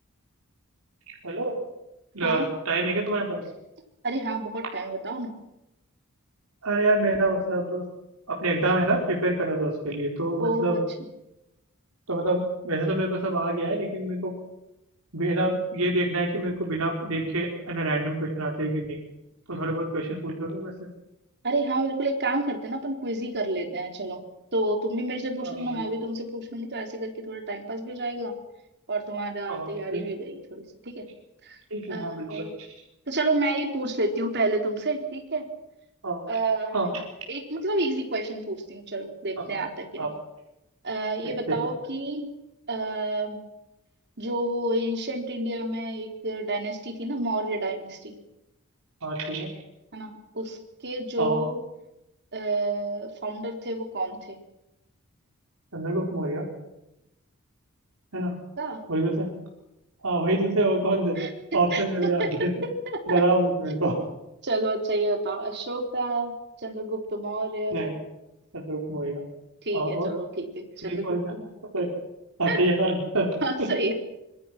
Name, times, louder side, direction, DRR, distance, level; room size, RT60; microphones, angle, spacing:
voice 1, 1.2-1.6 2.1-3.4 6.6-7.8 8.3-10.8 12.1-14.3 15.1-19.0 19.5-20.7 25.4-25.8 29.5-30.0 31.7-32.5 36.0-36.2 36.7-36.9 39.4-39.6 40.0-40.1 41.2-41.6 49.0-49.5 51.2-51.4 55.7-56.5 58.1-58.4 58.9-59.3 60.0-61.2 61.5-62.5 63.1-64.0 67.7-68.0 68.5-69.2 69.7-70.1 70.8-71.3 71.7-71.9 72.4-73.3 73.6-73.8, right 2 dB, 75° right, -1 dB, 4.3 m, -26 dB
voice 2, 4.0-5.3 10.4-10.8 21.4-24.2 24.5-28.3 28.9-31.1 31.4-31.6 31.9-32.5 33.1-35.4 36.3-36.8 37.3-40.1 40.8-42.3 42.7-43.4 44.2-48.2 49.9-50.6 50.8-51.6 52.3-54.4 58.6-58.8 61.2-61.3 61.7-61.8 62.2-62.3 62.6-63.2 64.4-66.3 66.6-67.9 69.6-70.5 70.8-71.5 72.5-72.6 73.4-73.9, right 2 dB, 50° right, 4 dB, 3.9 m, -29 dB
25.0 x 22.0 x 6.1 m, 0.89 s
head